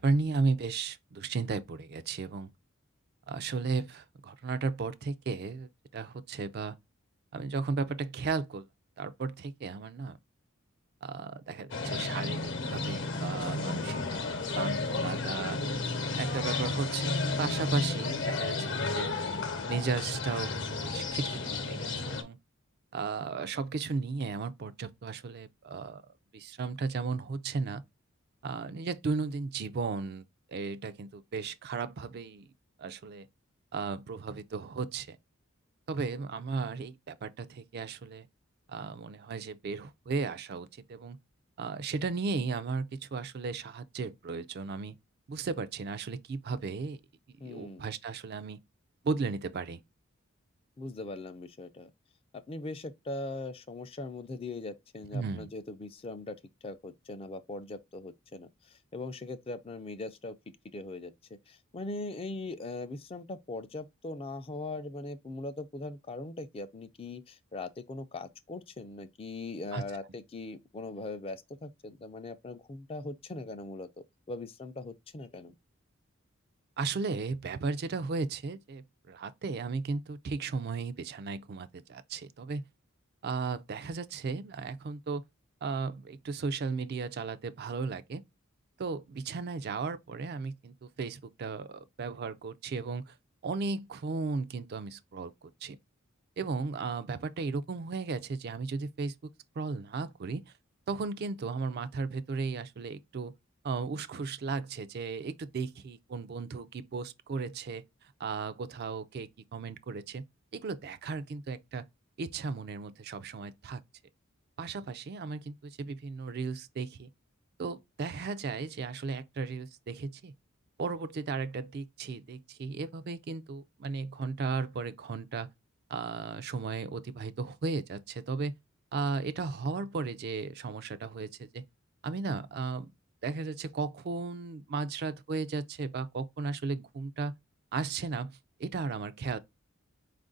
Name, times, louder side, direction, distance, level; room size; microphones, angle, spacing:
voice 1, 0.0-2.5 3.3-6.8 7.3-8.6 9.0-10.2 11.0-15.6 16.2-19.1 19.7-22.4 22.9-26.0 26.3-27.8 28.4-30.2 30.5-32.5 32.8-33.3 33.7-35.2 35.9-38.3 38.7-41.2 41.6-44.9 45.3-47.0 47.4-48.6 49.0-49.8 55.1-55.5 69.7-69.8 76.8-82.6 83.2-85.2 85.6-88.2 88.8-93.1 93.4-95.8 96.4-99.1 99.6-100.4 100.9-103.3 103.6-107.8 108.2-110.2 110.5-111.8 112.2-113.8 114.6-117.1 117.6-120.3 120.8-125.5 125.9-128.5 128.9-131.6 132.0-132.9 133.2-137.3 137.7-139.4, right 4 dB, 50° right, 0.4 m, -35 dB
sound 1, 11.7-22.2, left 3 dB, 60° left, 0.9 m, -32 dB
voice 2, 47.4-47.8 50.8-51.9 52.3-60.4 60.6-61.1 61.5-73.9 74.3-75.5, left 2 dB, 25° left, 0.4 m, -40 dB
4.7 x 2.5 x 3.7 m
head